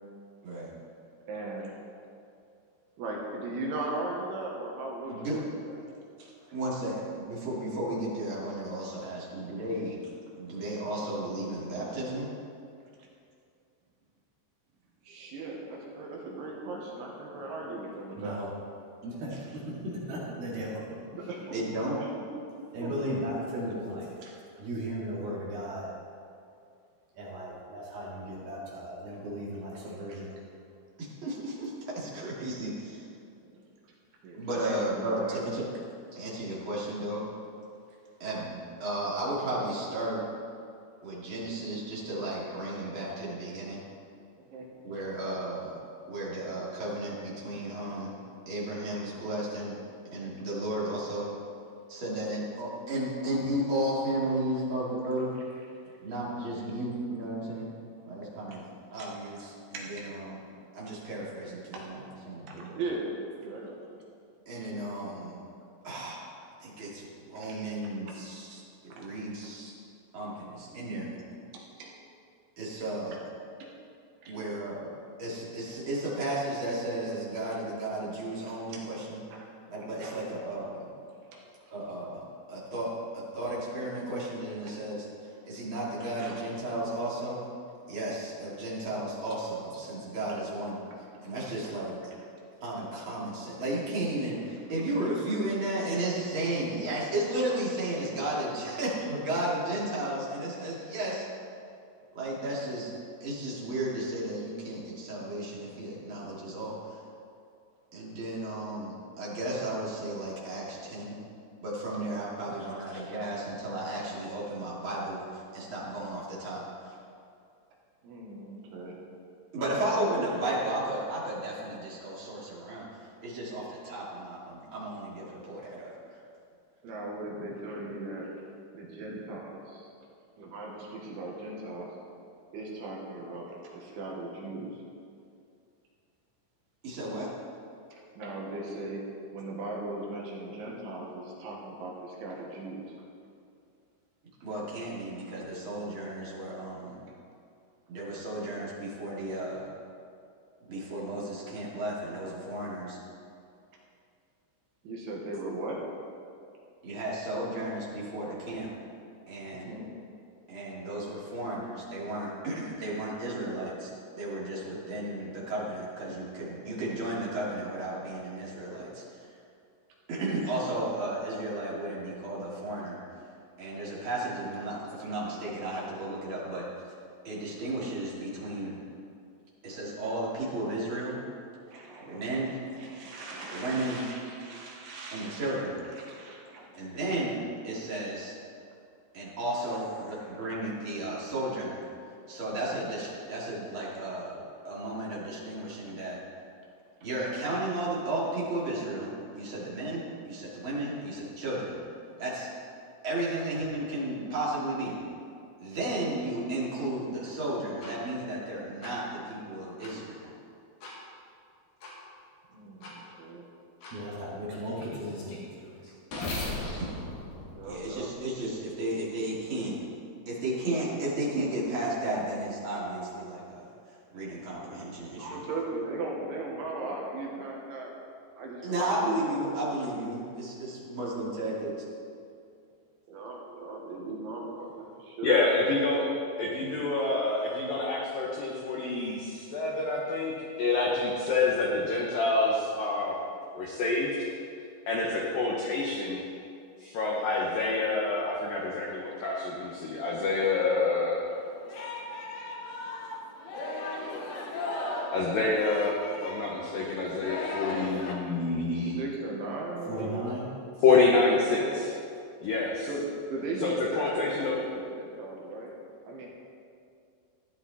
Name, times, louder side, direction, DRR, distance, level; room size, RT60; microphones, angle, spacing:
voice 1, 1.3-1.7 3.0-5.8 6.2-6.3 13.0-13.1 15.0-18.4 21.1-21.6 21.9-22.2 22.8-22.9 24.2-24.4 33.4-33.6 34.2-35.4 44.5-44.7 58.5-58.6 59.0-59.1 59.7-60.1 61.7-61.9 62.5-64.0 65.0-65.1 67.4-67.6 68.9-69.1 71.5-71.9 73.6-73.7 74.2-74.6 79.3-79.5 80.0-80.1 81.3-81.4 86.0-86.4 94.4-94.5 118.0-119.0 119.7-120.3 126.8-128.3 128.7-129.9 130.4-132.0 132.5-134.7 137.9-139.0 139.3-143.0 154.8-155.8 159.5-159.9 181.7-185.5 185.9-186.7 189.7-189.8 190.0-190.3 212.5-213.4 217.5-218.1 225.2-227.9 228.4-229.8 233.1-235.4 258.7-260.2 261.1-261.7 262.8-265.7 266.1-266.3, right 2 dB, 70° right, -1 dB, 3.6 m, -38 dB
voice 2, 6.5-10.0 10.3-12.3 21.5-22.0 31.2-33.1 34.4-35.7 36.1-37.2 38.2-40.2 41.0-43.8 44.8-45.7 46.1-48.2 48.5-49.8 50.1-51.3 51.9-55.3 56.0-57.7 58.1-60.4 60.7-62.0 62.2-62.8 63.4-63.5 64.5-65.4 65.8-66.2 66.6-68.6 68.9-69.7 70.1-71.1 72.6-73.2 74.3-79.2 79.7-80.9 81.7-82.2 82.5-85.1 85.4-87.4 87.9-90.8 91.2-92.0 92.6-101.2 102.1-102.9 103.2-107.0 107.9-111.2 111.6-117.0 118.7-118.8 119.5-122.9 123.2-126.2 136.8-137.3 144.4-147.0 147.9-149.6 150.6-153.0 156.8-158.7 159.3-159.8 160.5-169.3 170.1-173.0 173.6-176.7 177.2-178.8 179.6-181.2 182.0-182.5 183.5-184.0 185.1-185.8 186.7-188.3 189.1-191.8 192.3-196.2 197.0-201.8 202.2-202.5 203.0-204.9 205.6-210.3 216.9-217.0 217.6-219.7 220.3-223.7 224.1-225.4 228.6-231.7, right 1 dB, 35° right, -6 dB, 2.4 m, -34 dB
voice 3, 18.2-18.5 19.0-21.0 22.7-24.1 24.6-25.9 27.1-30.4 213.9-215.4 259.9-260.5, equal, 55° right, -5 dB, 3.6 m, -36 dB
sound 1, 207.8-207.9 208.8-208.9 209.8-209.9 210.8-210.9 211.8-211.9 212.8-212.9 213.8-213.9 214.5-218.4, left 2 dB, 55° left, 2.8 m, -38 dB
voice 4, 235.2-236.1 236.4-243.2 243.5-244.2 244.9-246.2 246.8-251.2 255.1-256.0 256.2-258.9 260.8-261.9 262.4-262.9 263.6-264.5, left 3 dB, 90° left, -2 dB, 1.9 m, -27 dB
Singing, 251.3-258.1, left 2 dB, 70° left, 2.1 m, -37 dB
15.0 x 11.0 x 4.2 m, 2.4 s
omnidirectional pair, 5.9 m